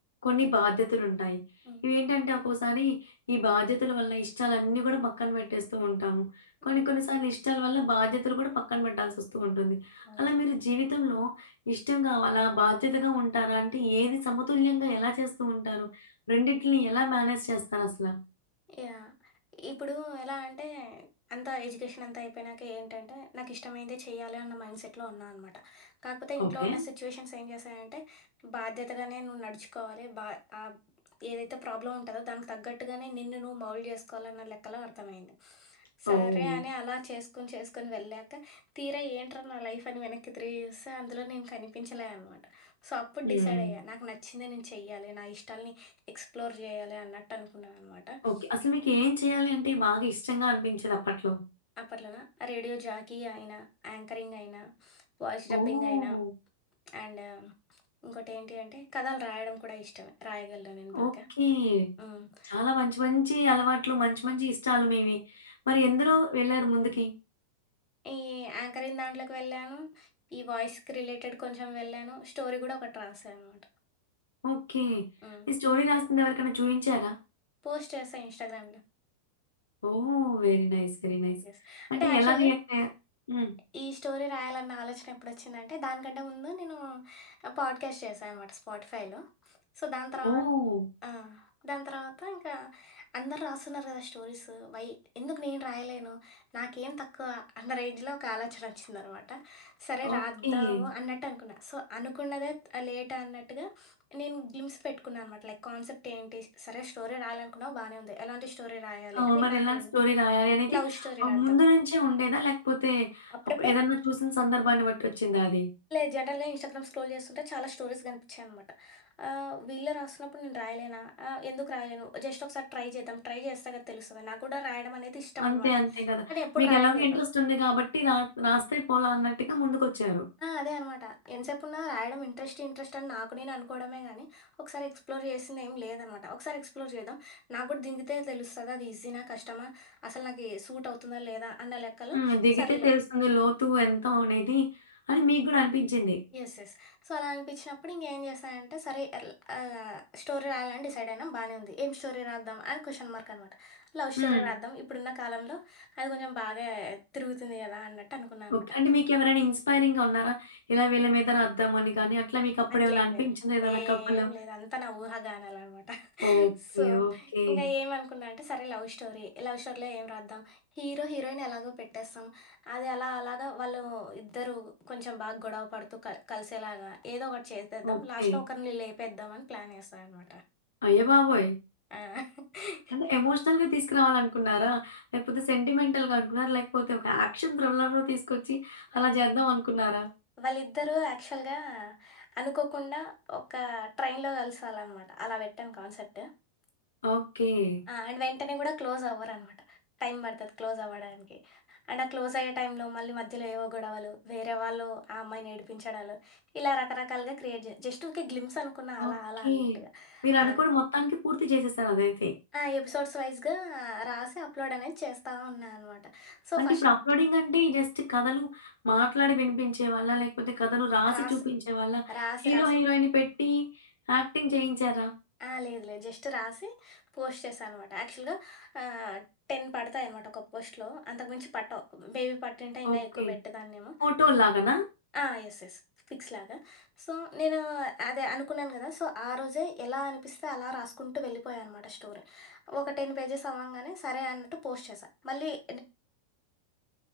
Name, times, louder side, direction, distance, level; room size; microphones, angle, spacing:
voice 1, 0.2-1.4 1.8-3.0 3.3-6.3 6.6-18.2 26.4-26.8 36.1-36.6 43.2-43.8 48.2-51.4 55.5-56.3 60.9-61.9 62.4-67.1 74.4-75.1 75.5-77.2 79.8-81.4 81.9-82.9 83.3-83.5 90.2-90.9 100.0-100.9 109.1-110.8 111.2-115.7 125.4-126.3 126.6-130.3 142.1-144.7 145.1-146.2 154.2-154.5 158.5-164.3 166.2-167.7 177.8-178.4 180.8-181.6 182.9-190.1 197.0-197.8 209.0-209.2 209.4-209.8 210.2-212.3 216.6-222.2 222.4-223.7 224.1-225.1 232.8-233.4 234.0-234.8, left 3 dB, 70° left, 0.4 m, -27 dB
voice 2, 18.8-19.1 19.6-21.0 21.3-30.8 31.2-48.2 51.8-56.2 56.9-57.5 58.0-61.3 62.0-62.6 68.0-73.6 75.2-75.5 77.6-78.8 81.4-82.5 83.7-89.3 89.8-90.4 91.0-109.9 110.7-111.6 113.5-113.7 115.9-125.7 126.3-127.1 130.4-142.2 142.6-142.9 146.3-158.6 162.7-163.3 163.6-166.5 166.8-180.4 181.9-182.9 188.9-189.1 190.4-196.3 197.9-210.6 212.5-216.8 221.1-221.3 222.1-222.8 225.4-229.2 229.5-233.9 235.1-235.8 236.1-245.8, left 4 dB, 25° left, 0.7 m, -38 dB
3.1 x 2.2 x 2.3 m
figure-of-eight pair, 90°, 0 cm